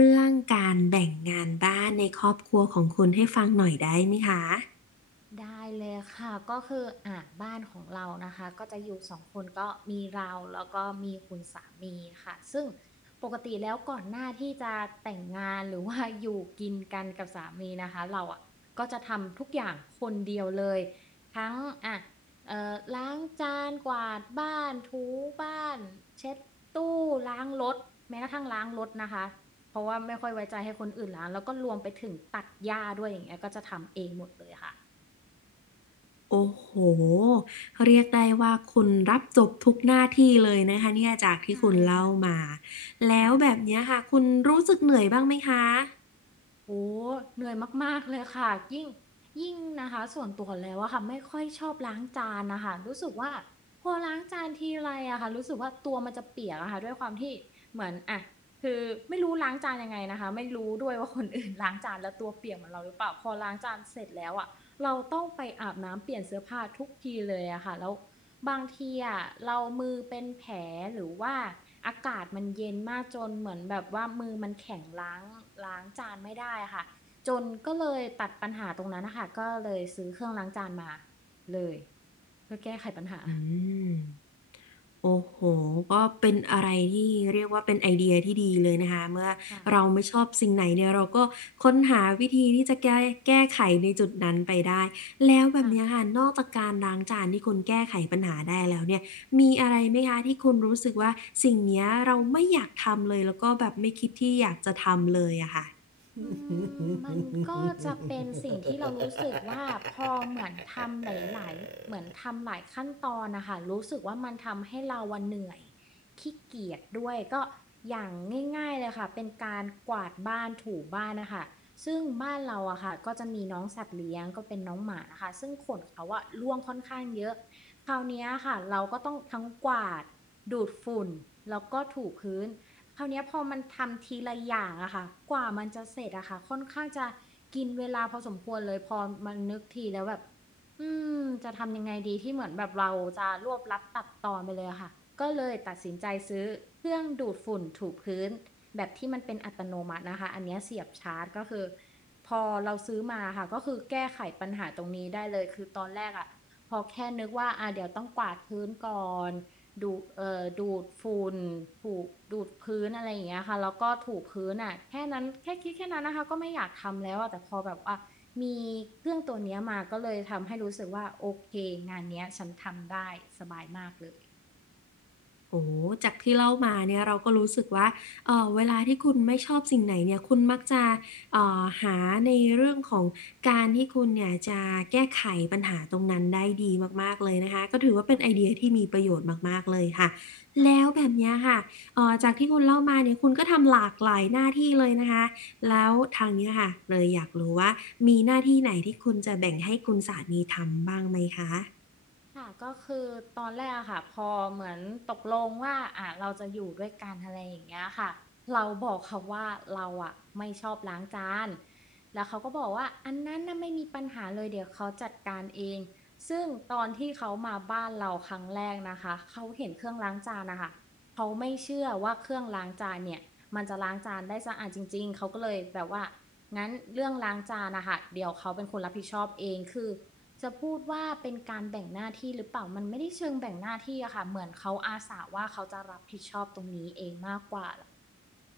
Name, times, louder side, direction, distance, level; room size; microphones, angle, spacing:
voice 1, 0.0-4.7 36.3-45.9 83.3-84.1 85.0-105.7 175.5-201.7, left 5 dB, 90° left, 0.6 m, -24 dB
voice 2, 5.3-12.7 13.2-18.4 18.8-21.1 21.3-22.0 22.4-26.4 26.7-27.8 28.1-29.3 29.7-34.7 41.5-41.9 43.2-43.3 46.7-48.9 49.3-53.4 53.8-58.2 58.6-64.5 64.8-68.0 68.4-71.5 71.8-76.8 77.2-81.0 81.5-81.9 82.5-83.4 89.5-89.7 95.6-95.8 106.2-115.7 116.2-117.6 117.8-121.5 121.8-130.0 130.5-132.6 133.0-137.1 137.5-140.2 140.8-144.9 145.2-148.4 148.7-151.7 152.2-156.3 156.7-159.4 159.8-168.0 168.4-174.1 188.1-188.2 190.6-190.7 195.6-195.8 202.3-208.2 208.5-211.6 212.1-215.9 216.2-220.7 221.2-223.2 223.5-226.1 226.5-230.0 230.4-237.8, equal, ahead, 1.1 m, -36 dB
Laughter, 106.2-112.1, right 2 dB, 45° right, 1.0 m, -34 dB
16.0 x 7.7 x 4.4 m
head